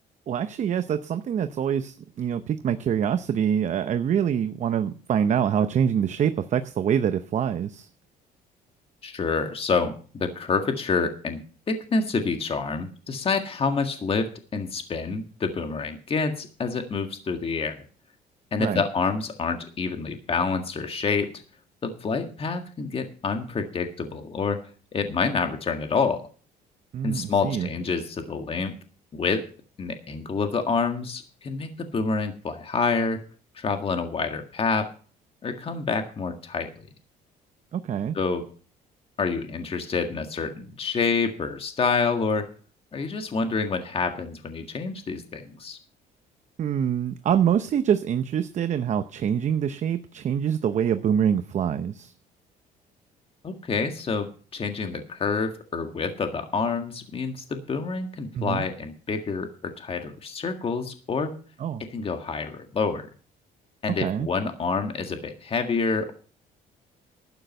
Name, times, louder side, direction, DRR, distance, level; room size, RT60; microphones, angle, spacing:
voice 1, 0.3-7.9 18.6-18.8 26.9-27.7 37.7-38.2 46.6-52.1 58.3-58.6 61.6-61.8 64.0-64.3, right 8 dB, 45° right, 10 dB, 0.7 m, -25 dB
voice 2, 9.0-11.4 11.7-17.8 18.5-21.3 21.8-24.6 24.9-26.2 27.0-28.7 29.1-29.4 29.8-33.2 33.6-34.9 35.4-36.9 38.1-38.4 39.2-42.4 42.9-45.8 53.4-61.3 61.9-63.1 63.8-66.1, left 4 dB, 35° left, 6 dB, 1.8 m, -27 dB
12.0 x 9.2 x 5.4 m, 0.40 s
cardioid pair, 110°, 17 cm